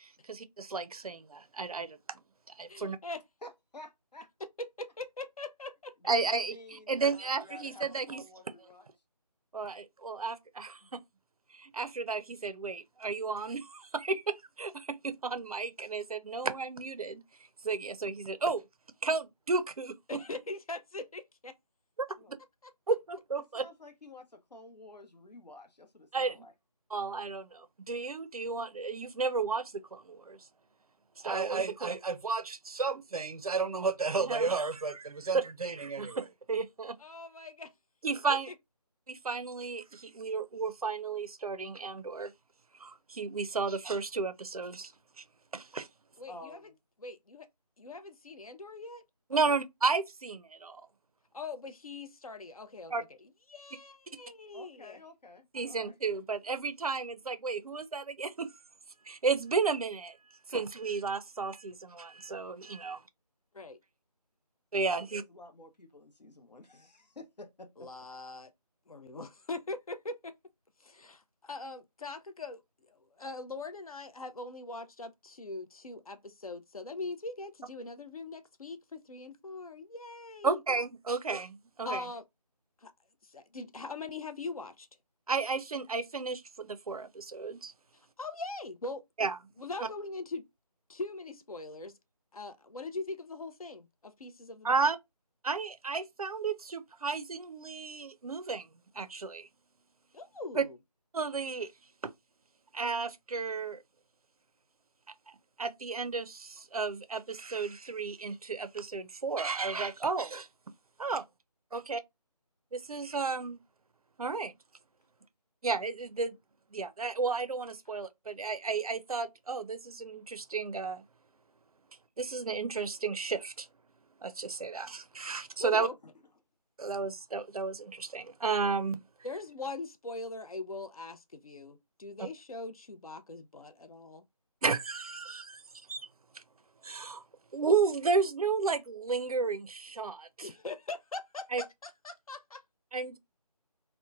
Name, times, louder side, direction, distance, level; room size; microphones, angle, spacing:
voice 1, 0.0-2.0 2.6-3.0 6.0-8.2 9.5-11.0 11.5-17.2 17.6-18.6 19.0-19.9 22.9-23.6 26.1-26.3 26.9-30.4 31.2-37.0 38.0-38.5 39.1-42.3 42.8-44.9 45.2-45.3 45.5-45.9 49.3-50.8 52.9-53.0 55.5-58.5 59.1-60.2 60.5-63.0 64.7-65.2 80.4-82.0 85.3-87.7 89.2-89.4 94.6-95.0 95.4-98.7 99.0-99.5 100.5-100.6 101.1-101.7 102.7-103.8 105.3-110.5 111.0-111.2 111.7-112.0 112.7-113.6 114.2-114.5 115.6-116.4 116.7-121.0 122.2-123.7 124.2-125.9 126.8-129.0 134.6-135.6 135.9-136.1 136.3-136.4 136.8-137.2 137.5-140.5 141.5-141.6 142.9-143.2, right 4 dB, 65° right, 0.4 m, -33 dB
voice 2, 2.7-3.2 4.8-6.1 10.8-10.9 20.1-21.5 22.6-22.7 37.0-37.7 38.3-38.5 46.2-46.6 47.0-47.5 47.8-49.0 49.3-49.5 51.3-55.0 63.5-63.8 67.8-68.5 68.9-70.3 70.8-80.6 81.8-82.2 82.8-82.9 83.2-84.9 87.9-89.0 89.6-90.4 90.9-91.9 92.3-94.9 100.1-100.8 125.6-125.9 129.2-134.2 140.4-142.6, left 3 dB, 60° left, 0.5 m, -42 dB
voice 3, 3.4-4.3 6.1-8.9 22.2-22.4 23.5-26.5 46.3-46.7 54.5-56.0 65.0-67.9 111.1-111.2 126.0-126.1, left 2 dB, 90° left, 0.8 m, -51 dB
2.9 x 2.1 x 2.3 m
figure-of-eight pair, 160°, 20 cm